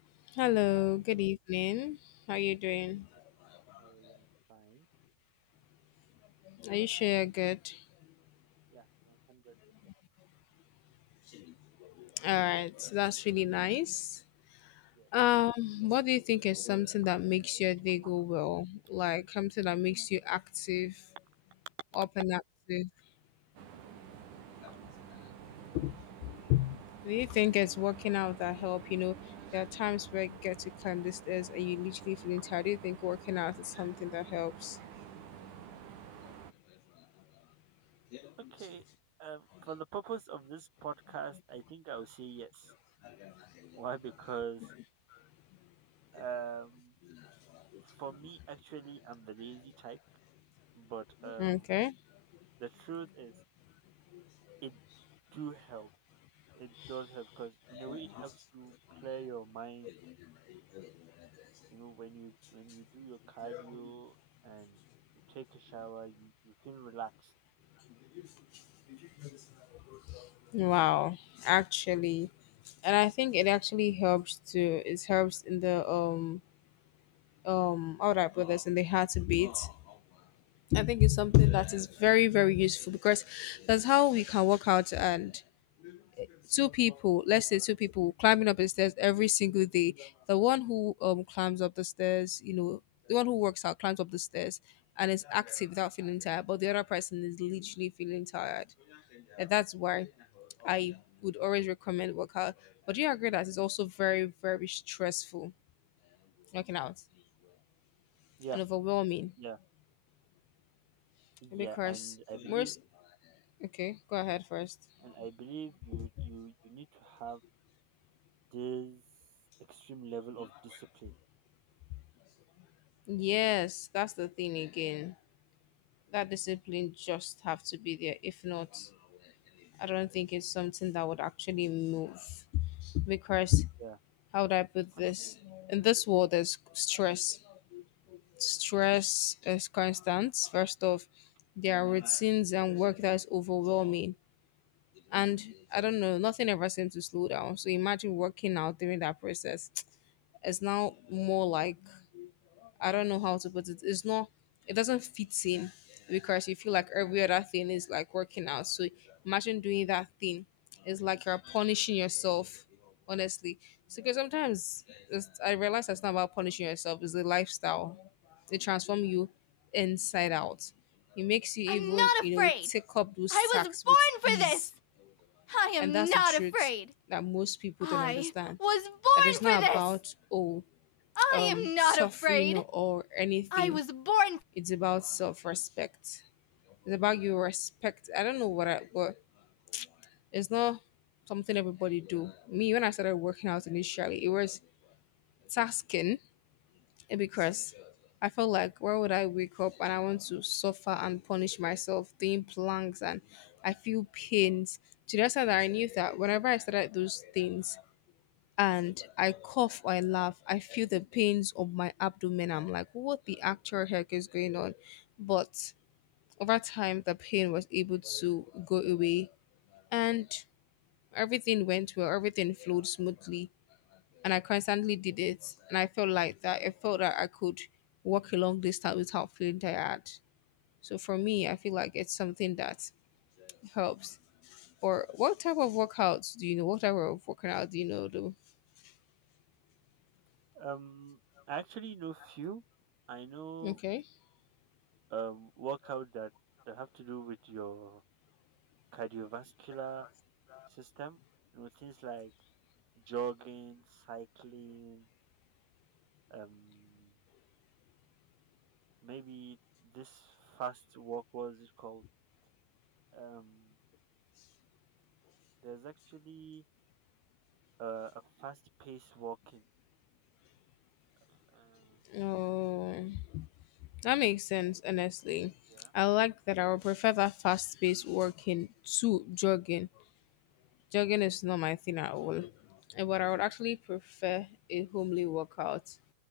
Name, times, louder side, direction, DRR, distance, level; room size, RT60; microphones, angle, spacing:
voice 1, 0.4-2.0 2.3-3.1 6.6-7.8 11.3-11.4 11.8-14.1 15.1-20.9 22.0-22.4 22.7-22.9 24.6-24.7 25.7-25.9 26.2-26.8 27.1-29.1 29.5-30.6 30.8-34.8 38.1-38.2 43.2-43.3 51.4-51.9 56.8-56.9 57.9-58.3 60.7-60.9 63.5-63.6 69.2-69.3 69.9-72.3 72.8-76.4 77.5-79.7 80.7-85.3 85.8-92.8 93.1-94.6 95.0-98.6 99.3-100.1 100.6-101.0 101.2-102.5 102.9-105.5 106.5-106.9 108.5-109.3 111.5-112.1 112.5-112.8 113.6-114.7 123.1-125.1 126.1-128.9 129.8-132.2 132.9-133.7 134.3-137.4 137.7-137.8 138.4-141.0 141.6-144.1 145.1-149.6 150.4-151.8 152.2-152.3 152.8-154.3 154.7-155.7 156.1-158.9 159.3-160.4 160.9-162.5 163.1-163.5 164.0-168.0 168.5-169.3 169.7-170.7 171.2-174.0 174.3-174.5 175.8-176.7 177.1-178.6 179.2-180.6 181.3-183.8 184.6-186.2 186.9-189.1 189.7-189.9 190.3-190.8 191.3-194.6 195.5-196.2 197.1-197.8 198.2-204.8 205.1-207.8 208.6-215.7 216.4-219.3 219.9-220.4 221.1-223.5 224.2-227.7 228.1-230.2 230.9-232.9 233.8-234.1 234.8-238.3 243.6-244.0 250.5-250.6 272.1-273.5 274.0-275.5 275.9-279.9 280.9-282.5 283.0-285.8, left 18 dB, 85° left, 2.5 m, -31 dB
voice 2, 3.8-4.3 4.5-4.9 8.7-9.6 15.0-15.1 38.5-38.8 39.2-42.7 43.7-44.7 46.1-46.9 47.8-50.0 50.8-51.7 52.6-53.3 54.6-54.8 55.3-55.9 56.6-58.7 59.0-59.9 61.7-64.1 64.4-64.8 65.3-67.3 108.4-108.7 109.4-109.6 111.4-112.7 115.0-117.4 118.5-119.0 119.7-121.1 133.8-134.0 240.6-241.2 241.5-242.6 243.1-243.8 245.1-246.3 246.7-248.0 248.9-250.1 250.7-251.2 251.5-252.3 253.1-255.1 256.3-257.1 259.0-259.6 259.8-262.0 263.1-263.8 265.6-266.6 267.8-269.6 271.5-272.0 275.7-275.9, right 8 dB, 75° right, 5.3 m, -44 dB
sound 1, 23.6-36.5, right 8 dB, 55° right, 3.5 m, -50 dB
Yell, 171.7-172.7 173.3-174.7 175.5-176.8 177.8-178.3 178.6-179.9 181.2-182.6 183.5-184.4, left 11 dB, 60° left, 2.0 m, -27 dB
open air
omnidirectional pair, 4.6 m